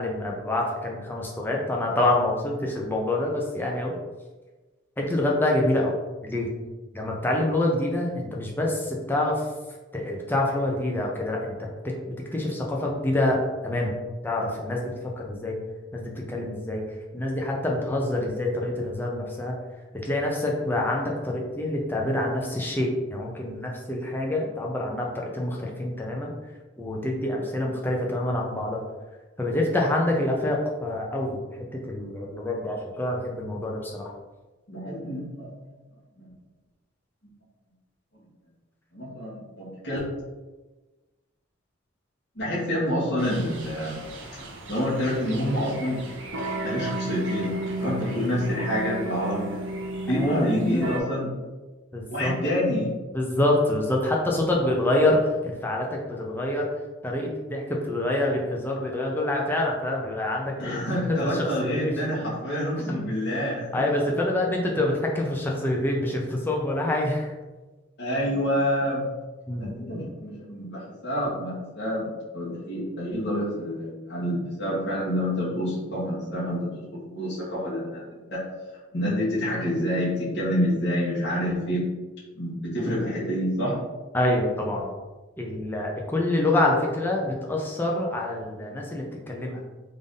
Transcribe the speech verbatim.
ما بعرف كان خمس لغات، أنا طبعًا ما وصلتش للموضوع ده، بس يعني أهو. حتّة اللغات بقى جميلة أوي، ليه؟ لمّا بتتعلم لغة جديدة أنت مش بس بتعرف ت بتعرف لغة جديدة أو كده، لأ أنت بت بتكتشف ثقافة جديدة تمامًا، تعرف الناس دي بتفكّر إزاي، الناس دي بتتكلم إزاي، الناس دي حتى بتهزر إزاي، طريقة الهزار نفسها، بتلاقي نفسك بقى عندك طريقتين للتعبير عن نفس الشيء، يعني ممكن نفس الحاجة تعبّر عنها بطريقتين مختلفين تمامًا، وتدّي أمثلة مختلفة تمامًا عن بعضها، فبتفتح عندك الآفاق أوي حتّة ال اللغات دي، عشان كده أنا باحب الموضوع ده بصراحة. باحس إن هو مثلًا لو بتتكلم باحس يا ابني أصلًا ال لو أنا قُلت لك إن هم أصلًا بقى ليه شخصيتين، لو أنت بتقول نفس الحاجة بالعربي، في بقى ييجي مثلًا واحد بالضبط. تاني. بالضبط، بالضبط، حتى صوتك بيتغيّر، انفعالاتك بتتغيّر، طريقة الضحك بتتغيّر، الهزار بيتغيّر، كل حاجة فعلًا، فعلًا بيبقى عندك أنت مثلًا غير شخصيتين. التاني حرفيًا أقسم بالله. أيوه، بس الفرق بقى إن أنت بتبقى متحكّم في الشخصيتين مش انفصام ولا حاجة. أيوه. إمم. فدي مش مش باحسّها باحسّها طب أنت إيه التغيير ده بيحصل إزاي؟ هل بسبب فعلًا زي ما أنت بتقول الثقافة نفسها، فأنت بتدخل في مود الثقافة ده إن أنت الناس دي بتضحك إزاي، بتتكلم إزاي، مش عارف إيه، بتفرق في الحتّة دي صح؟ أيوه طبعًا. ال كل لغة على فكرة بتأثّر على الناس اللي بتتكلّمها.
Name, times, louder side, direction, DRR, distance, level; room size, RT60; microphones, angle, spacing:
voice 1, 0.0-4.0 5.0-5.9 6.2-6.5 6.9-9.4 9.9-11.5 11.8-13.4 13.6-13.9 14.2-14.8 15.2-15.6 15.9-16.8 17.1-19.6 20.0-26.3 26.8-28.8 29.4-31.4 31.7-34.1 50.1-50.9 51.9-52.3 53.1-56.6 57.0-61.9 62.8-62.9 63.7-67.3 69.5-69.7 84.1-84.9 85.4-89.6, left 1 dB, 10° left, -1 dB, 0.5 m, -26 dB
voice 2, 34.7-35.5 36.2-36.3 38.9-40.0 42.3-44.0 44.7-46.0 46.6-49.5 50.1-51.3 52.1-52.9 60.6-63.8 68.0-69.0 69.6-78.0 78.3-78.4 78.9-81.8 82.3-83.7, equal, 55° left, -8 dB, 1.2 m, -27 dB
sound 1, 43.2-51.0, right 2 dB, 70° right, 0.6 m, -34 dB
3.5 x 2.6 x 3.6 m, 1.2 s
head